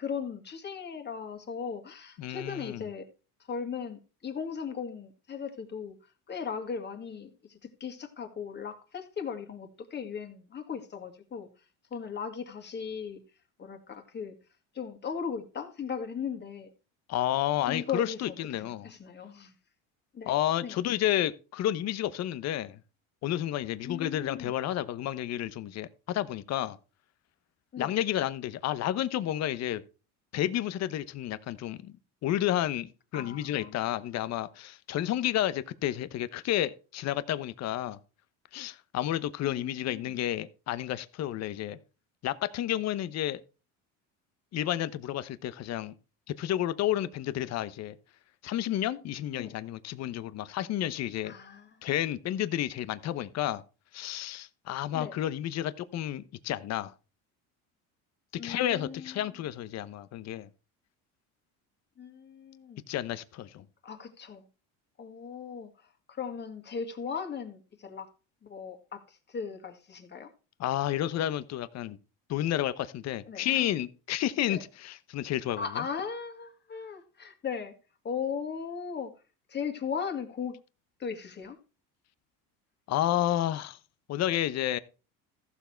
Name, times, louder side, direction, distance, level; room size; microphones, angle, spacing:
voice 1, 0.0-3.1 3.5-6.0 6.3-11.5 11.9-13.2 13.6-14.4 14.7-16.7 17.7-19.5 20.1-20.3 20.6-20.8 23.8-24.5 27.7-27.9 33.1-33.8 39.4-40.1 49.4-49.6 51.2-51.7 54.9-55.2 58.4-59.2 62.0-62.8 63.8-64.4 65.0-65.7 66.1-68.1 68.4-70.3 73.3-73.7 74.5-74.6 75.6-77.7 78.0-79.1 79.5-80.5 81.0-81.6, left 6 dB, 30° left, 2.3 m, -37 dB
voice 2, 2.2-2.8 17.1-18.9 20.3-22.8 23.2-26.8 27.8-29.8 30.3-31.9 32.2-38.0 38.5-41.8 42.2-43.4 44.5-45.9 46.3-48.0 48.4-51.3 51.8-53.6 53.9-56.9 58.4-60.5 62.9-63.6 70.6-72.0 72.3-75.8 82.9-83.8 84.1-84.8, left 12 dB, 45° left, 0.9 m, -31 dB
14.5 x 7.0 x 4.5 m
cardioid pair, 125°, 36 cm